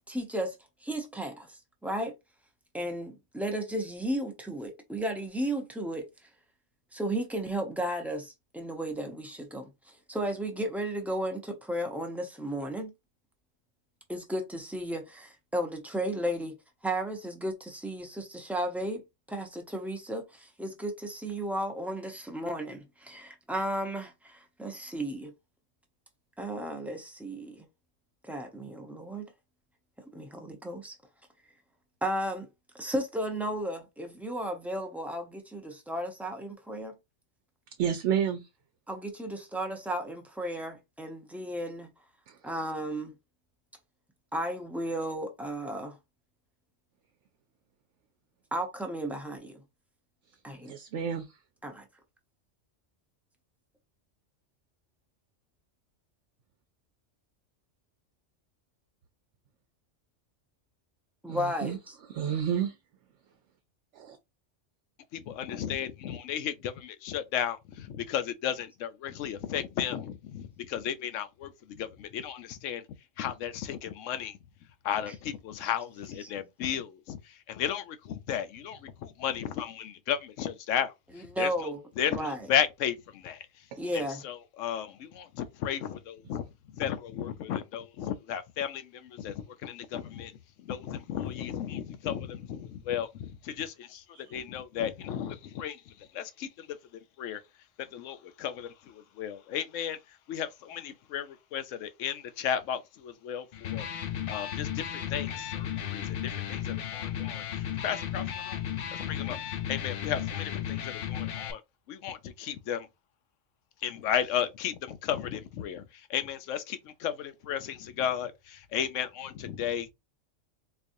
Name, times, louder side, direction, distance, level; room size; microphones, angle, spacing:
voice 1, 0.1-0.6 0.8-2.2 2.7-6.1 6.9-12.9 14.1-16.6 16.8-25.3 26.4-27.7 28.2-29.3 30.1-31.0 32.0-32.5 32.7-36.9 38.9-41.9 42.4-43.1 44.3-46.0 48.5-49.6 50.4-50.7 51.6-51.8 61.2-62.0 81.1-81.8 82.1-82.5 83.8-84.2, right 1 dB, ahead, 0.5 m, -34 dB
voice 2, 37.8-38.4 50.7-51.3 61.3-61.8 62.1-62.7 64.0-64.2, right 8 dB, 75° right, 0.9 m, -29 dB
voice 3, 65.1-72.8 73.2-74.4 74.8-83.5 83.9-86.4 86.7-90.3 90.6-94.0 94.3-96.8 97.2-97.4 97.9-100.0 100.3-103.8 104.3-108.6 108.9-109.4 109.7-111.6 111.9-112.9 113.8-119.9, left 9 dB, 85° left, 1.0 m, -34 dB
Electric guitar, 103.5-111.5, left 10 dB, 60° left, 0.6 m, -34 dB
4.3 x 2.4 x 2.6 m
omnidirectional pair, 1.3 m